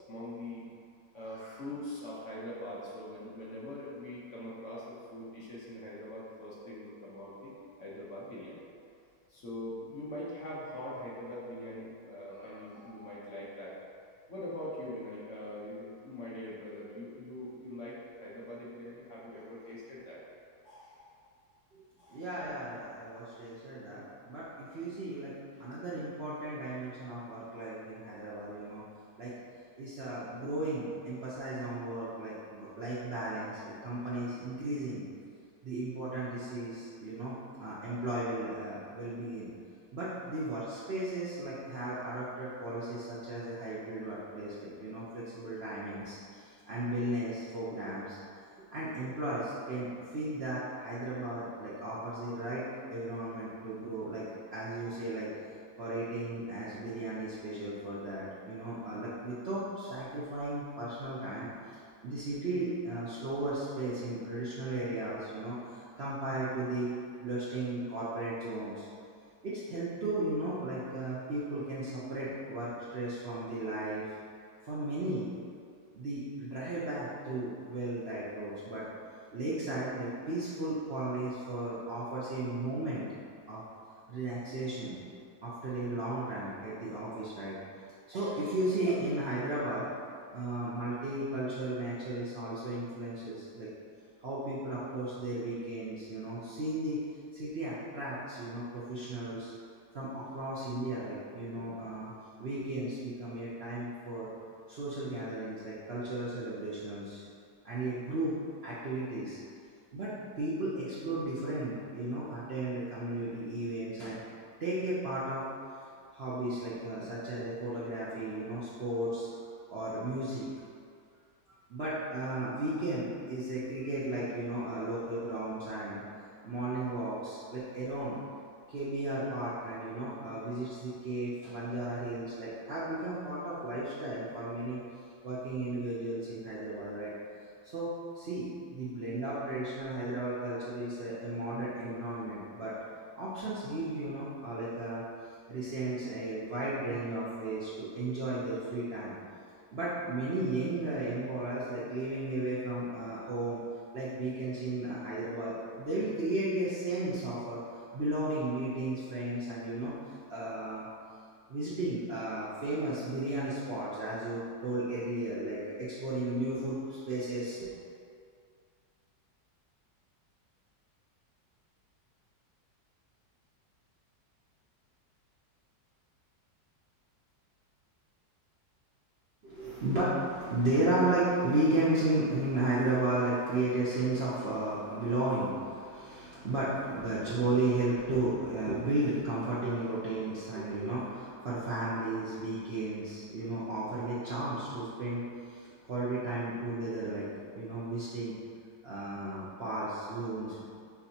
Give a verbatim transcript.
among the uh, fruits of Hyderabad. So when, whenever we come across the food dishes in Hyderabad, first thing will come out the Hyderabad biryani. So you might have heard Hyderabad biryani, uh, and you, you might like that. What about you, Vinay? Uh, you, my dear brother, you, you, you like Hyderabad biryani? Have you ever tasted that? Yeah, yeah, I was tasted that. But if you see, like another important dimension of work life in Hyderabad, you know, like is a growing emphasis on work, like life balance. Like companies increasing the important is, you know, uh, employee uh, well-being. But the workspaces like have adopted policies such as a hybrid workplace, like you know, flexible timings and wellness programs, and employees can feel that Hyderabad like offers the right environment to grow. Like as you say, like for eating as biryani special for that, you know, uh, like without sacrificing personal time, the city uh, slower space in traditional areas, you know, compared to the bustling corporate zones. It's helped to, you know, like uh, people can separate work stress from the life. For many, the drive back to well tight roads, but lakeside, like peaceful colonies for offers a moment of relaxation after a long time at the office, right? So if you see in Hyderabad, uh, multicultural nature is also influences like how people approach their weekends. You know, seeing the city attracts you know professionals from across India. Like you know, uh, weekends become a time for social gatherings like cultural celebrations and a group activities. But people explore different, you know, attend community events and take a part of hobbies like uh, such as uh, photography, you know, sports or music. But uh, weekend is a cricket like you know uh, local grounds and morning walks like around K B R Park and you know uh, visits the cave, Banjara Hills like have become part of lifestyle for many working individuals in Hyderabad, right? So see the blend of traditional Hyderabad culture is a, a modern environment, but options give you know uh, like uh, residents a wide range of ways to enjoy their free time. But many young uh, employers like living away from uh, home like weekends in uh, Hyderabad, they will create a sense of uh, belonging, meetings friends and you know uh, visiting uh, famous biryani spots as you told earlier, like exploring new food spaces. But there are like weekends in, in Hyderabad that create a sense of uh, belonging. But the Choli help to uh, build comforting routines and you know for families, weekends, you know, offering a chance to spend quality time together, like you know, visiting uh, parks, zoos,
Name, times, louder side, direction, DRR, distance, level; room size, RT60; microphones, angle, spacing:
voice 1, 0.1-0.7 1.1-8.6 9.3-13.7 14.3-20.2 20.6-21.1 22.0-22.3, left 1 dB, 55° left, -6 dB, 1.0 m, -43 dB
voice 2, 22.1-28.8 29.2-29.3 29.8-35.0 35.6-39.5 39.9-48.2 48.7-52.6 52.9-54.2 54.5-55.3 55.8-61.5 62.0-66.9 67.2-68.9 69.4-74.0 74.6-75.3 75.9-78.8 79.3-83.0 83.5-83.6 84.1-85.0 85.4-87.6 88.1-89.9 90.3-93.7 94.2-97.0 97.3-99.5 99.9-102.1 102.4-104.3 104.7-107.3 107.6-108.3 108.6-109.4 109.9-114.2 114.6-115.4 116.1-119.3 119.7-120.5 121.7-126.0 126.4-128.2 128.7-134.8 135.2-137.1 137.6-137.9 138.2-138.5 138.7-142.7 143.1-145.0 145.5-149.1 149.7-153.6 153.9-157.6 157.9-159.9 160.3-160.9 161.5-167.8 179.4-197.2 197.5-198.3 198.8-200.6, right 2 dB, 70° right, -9 dB, 0.6 m, -34 dB
6.1 x 2.7 x 2.8 m, 2.3 s
omnidirectional pair, 1.9 m